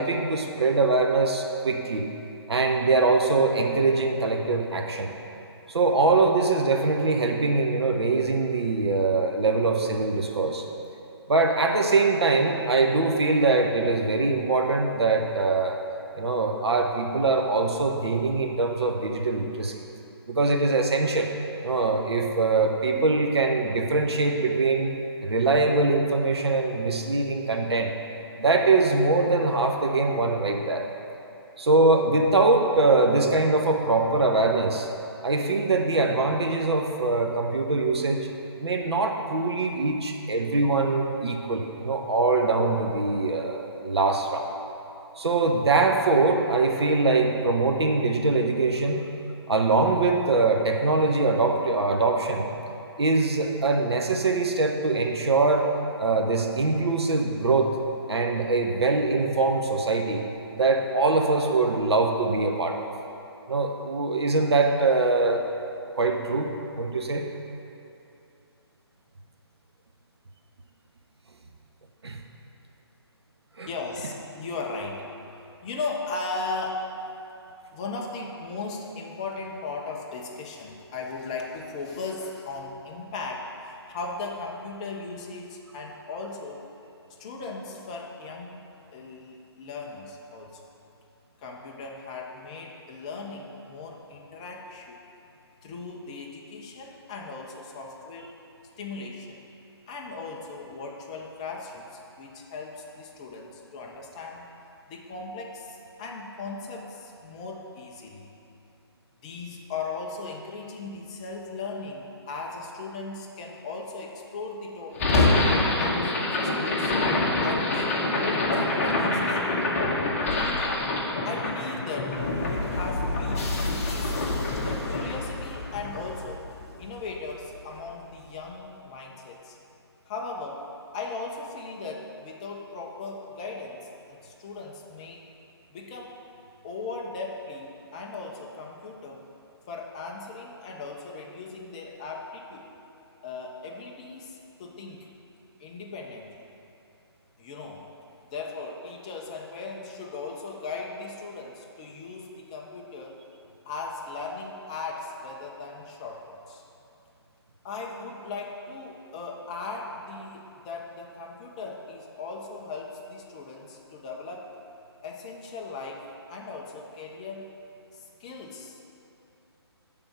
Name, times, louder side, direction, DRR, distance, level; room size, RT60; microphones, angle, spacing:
voice 1, 0.0-2.1 2.5-5.1 5.7-10.6 11.3-15.8 16.1-19.8 20.3-21.3 21.6-24.9 25.2-27.9 28.4-30.9 31.6-34.9 35.2-38.3 38.6-44.5 45.2-49.0 49.5-52.5 53.0-55.7 56.0-57.7 58.1-60.2 60.5-62.9 63.5-65.4 66.0-66.5 66.8-67.2 72.0-72.2 73.6-73.7, right 3 dB, 70° right, 3 dB, 0.7 m, -23 dB
voice 2, 73.7-75.1 75.6-76.9 77.7-86.6 87.2-88.6 88.9-90.6 91.4-95.0 95.6-98.3 98.8-99.4 99.9-104.5 104.9-108.3 109.2-115.3 115.8-116.9 117.4-119.4 120.3-120.9 121.2-122.2 122.5-124.2 124.6-126.5 126.8-129.6 130.1-135.2 135.7-136.2 136.6-139.3 139.7-142.7 143.2-145.1 145.6-146.4 147.4-147.9 148.3-153.2 153.7-156.6 157.6-164.5 165.0-167.5 167.9-168.8, left 3 dB, 15° left, -1 dB, 0.4 m, -37 dB
sound 1, 114.9-127.2, left 2 dB, 35° left, 0.7 m, -26 dB
6.7 x 3.6 x 5.8 m, 2.8 s
figure-of-eight pair, 145°, 14 cm